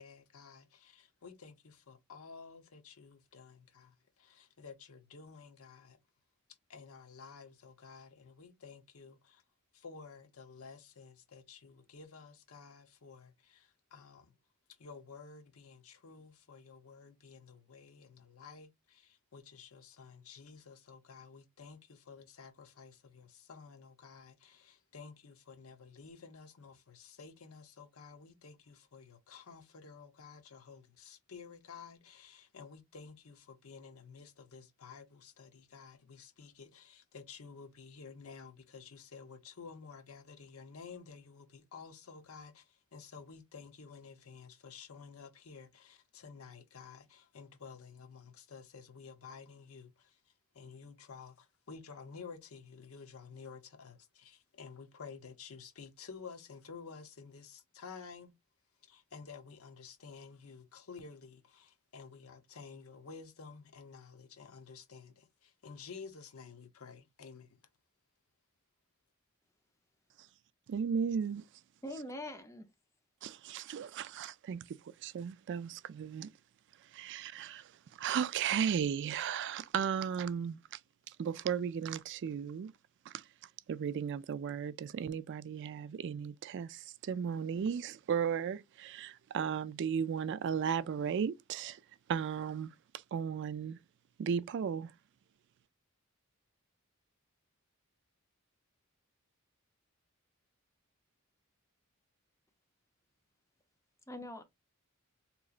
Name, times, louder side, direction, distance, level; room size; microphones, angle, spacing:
voice 1, 0.0-6.0 6.7-9.4 9.7-14.3 14.8-50.1 50.5-58.3 58.8-67.5, left 5 dB, 85° left, 0.8 m, -52 dB
voice 2, 70.7-71.4 73.2-74.6 75.0-76.3 76.9-77.7 78.0-80.6 81.1-82.7 83.1-83.2 83.7-91.8 92.1-92.7 93.1-93.8 94.2-94.9, right 7 dB, 55° right, 0.3 m, -35 dB
voice 3, 71.8-72.7 104.1-104.4, left 1 dB, 15° left, 0.6 m, -43 dB
3.8 x 3.0 x 2.4 m
head